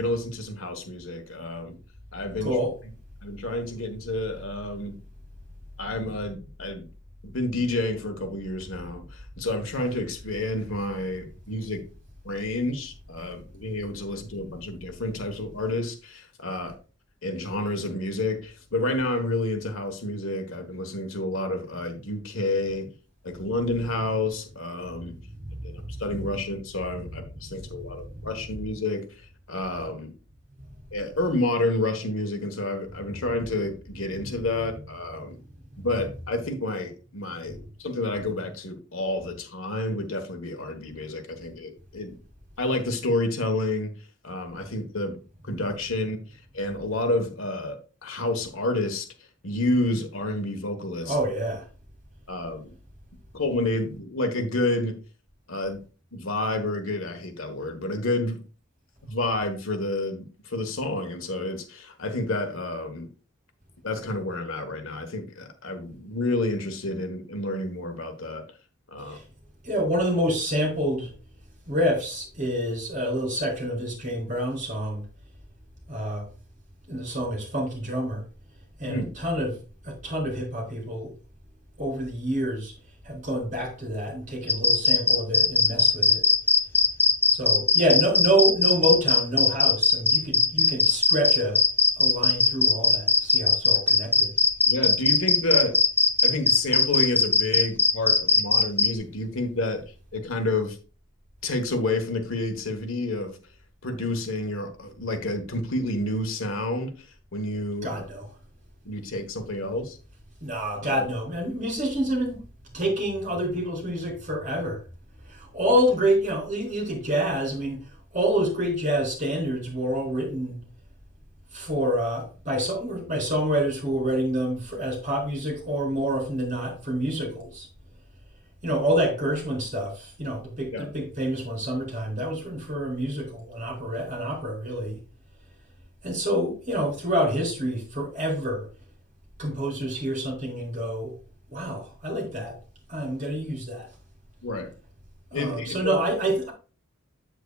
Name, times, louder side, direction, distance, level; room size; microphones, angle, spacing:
voice 1, 0.0-1.8 2.1-2.6 3.2-5.0 5.8-6.9 7.2-11.8 12.2-16.7 17.2-22.9 23.2-25.2 25.6-30.1 30.9-35.4 35.8-42.1 42.6-43.9 44.2-45.2 45.4-46.2 46.5-49.1 49.4-51.1 52.3-52.7 53.3-55.0 55.5-55.8 56.1-58.4 59.0-63.1 63.8-68.4 68.9-69.2 78.8-79.1 94.7-95.8 96.2-99.8 100.1-100.8 101.4-103.4 103.8-107.1 107.3-108.0 108.8-110.0 110.8-111.0 115.6-115.7 130.7-130.9 144.4-144.7 145.3-145.9, left 2 dB, 75° left, 1.4 m, -29 dB
voice 2, 2.4-2.7 25.4-25.8 27.5-27.7 28.0-28.1 51.0-51.6 69.1-69.2 69.6-71.1 71.7-75.0 75.9-76.3 76.9-78.2 78.8-79.6 79.8-81.1 81.8-82.7 83.0-86.2 87.3-91.6 92.0-94.3 107.8-108.3 110.4-112.4 112.7-114.8 115.2-117.8 118.1-120.6 121.5-127.7 128.6-135.0 136.0-138.7 139.4-141.1 141.5-142.6 142.9-143.9 145.3-146.5, equal, 35° right, 3.6 m, -27 dB
sound 1, 84.5-98.9, left 4 dB, 10° left, 0.6 m, -19 dB
8.1 x 7.8 x 2.4 m
head